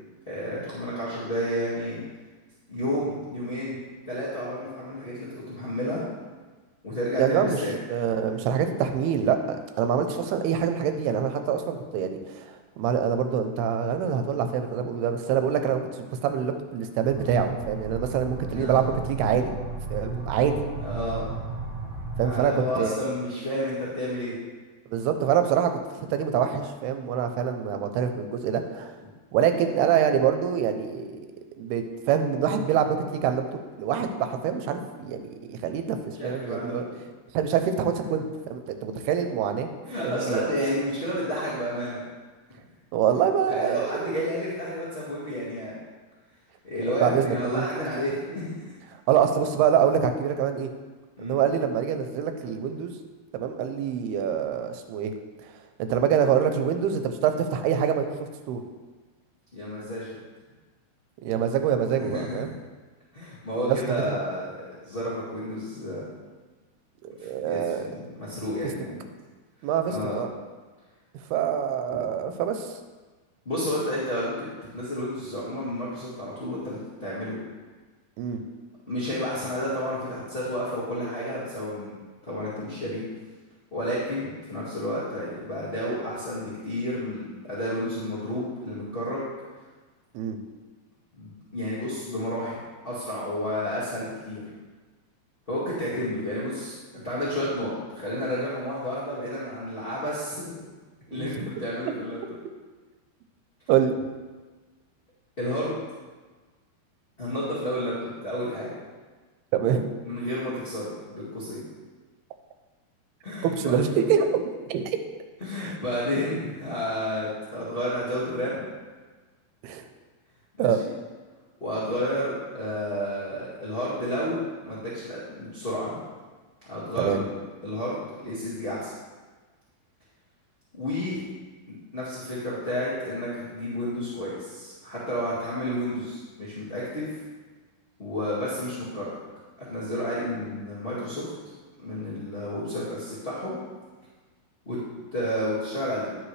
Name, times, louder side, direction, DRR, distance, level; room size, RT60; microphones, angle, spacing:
voice 1, 0.3-2.0 2.7-3.8 4.0-6.0 6.8-7.8 18.5-18.9 20.8-21.3 22.2-24.3 36.2-36.8 39.8-42.0 43.5-45.7 46.6-48.5 51.2-51.4 59.5-60.2 62.0-62.5 63.1-66.0 67.2-69.0 69.9-70.2 71.9-72.0 73.4-77.4 78.9-82.0 82.2-83.0 83.7-89.2 91.2-92.6 92.8-94.4 95.5-100.7 101.1-102.2 105.4-105.8 107.2-108.8 110.0-111.6 113.2-113.9 115.4-118.6 120.6-120.7 121.6-126.0 126.7-128.9 130.7-131.2 131.7-137.2 138.0-139.1 139.6-141.3 141.8-143.6 144.6-144.8 145.1-146.1, equal, 35° left, -11 dB, 0.9 m, -31 dB
voice 2, 7.2-7.6 7.9-19.5 19.9-20.7 22.2-23.0 24.9-25.7 26.0-29.0 29.3-31.1 31.6-36.0 36.2-36.8 37.3-39.7 40.0-40.4 42.9-44.1 47.0-47.7 49.1-50.7 51.2-52.9 53.3-55.1 55.8-58.0 58.5-58.6 61.2-62.5 63.7-63.8 64.1-64.2 67.0-67.9 69.6-70.3 71.3-72.8 78.2-78.4 90.1-90.4 101.1-101.5 103.7-103.9 109.5-109.9 113.4-115.0 115.6-115.8 119.6-119.9 120.6-120.8 127.0-127.2, right 8 dB, 85° right, 7 dB, 2.6 m, -25 dB
sound 1, 17.0-22.4, right 3 dB, 40° right, 2.3 m, -34 dB
10.5 x 7.6 x 3.3 m, 1.3 s
omnidirectional pair, 4.5 m